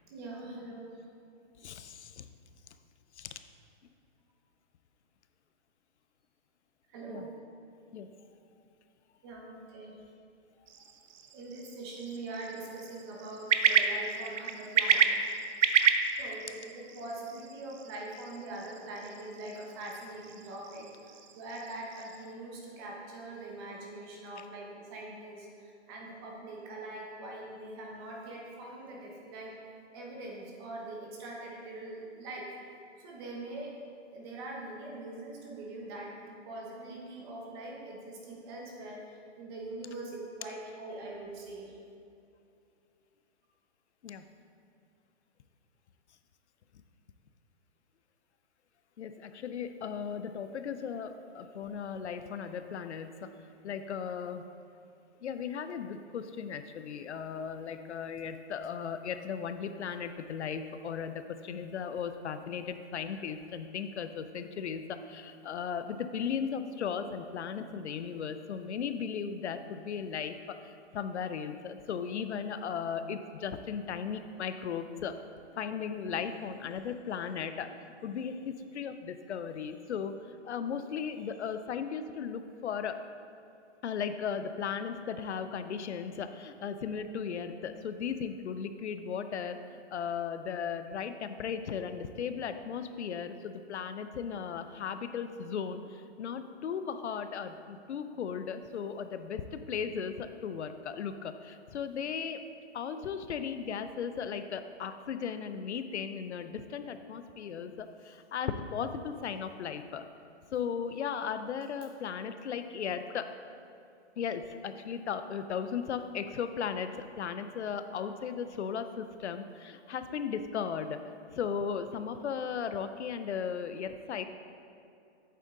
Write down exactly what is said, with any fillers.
Yeah, hello. Yeah. Hello. Yes. Yeah, okay. In this session, we are discussing about uh, life on other planet. So, the possibility of life on the other planet is like a fascinating topic where that continues to capture the imagination of like the scientists and the public alike. While we have not yet found the definite evidence or the extraterrestrial life, so there may there are many reasons to believe that the possibility of life existing elsewhere in the universe is quite high, I would say. Yeah. Yes, actually, uh, the topic is uh, upon uh, life on other planets. Like, uh, yeah, we have a big question actually. Uh, like, uh, Earth, uh, Earth, the only planet with life, or uh, the question is uh, was fascinated scientists and thinkers for centuries. Uh, with the billions of stars and planets in the universe, so many believe there could be a life uh, somewhere else. So even uh, it's just in tiny microbes. Uh, finding life on another planet would be a history of discovery. So, uh, mostly the uh, scientists to look for uh, uh, like uh, the planets that have conditions uh, uh, similar to Earth. So these include liquid water, uh, the right temperature, and the stable atmosphere. So the planets in a habitable zone, not too hot or too cold. So are the best places to work. Look, so they also study gases like uh, oxygen and methane in the distant atmospheres as possible sign of life. So yeah, are there uh, planets like Earth? Yes, actually, thou- uh, thousands of exoplanets, planets uh, outside the solar system, has been discovered. So some of uh, rocky and uh, Earth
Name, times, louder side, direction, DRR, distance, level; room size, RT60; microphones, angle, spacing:
voice 1, 0.1-1.0 6.9-7.3 9.2-9.9 11.3-15.1 16.2-21.1 21.3-29.5 29.9-32.5 33.0-33.7 34.1-41.7, right 2 dB, 20° right, -2 dB, 1.0 m, -43 dB
voice 2, 1.6-2.3 3.2-3.3 7.1-7.3 7.9-8.1 24.4-24.5 44.0-44.2 49.0-53.3 53.6-54.4 55.2-75.1 75.6-83.0 83.8-102.4 102.7-110.1 110.5-113.3 114.2-121.0 121.3-124.2, left 7 dB, 70° left, 9 dB, 0.6 m, -36 dB
quail with crickets, 10.7-22.3, right 6 dB, 90° right, 0.7 m, -32 dB
8.3 x 7.4 x 3.7 m, 2.6 s
hypercardioid pair, 165°, 36 cm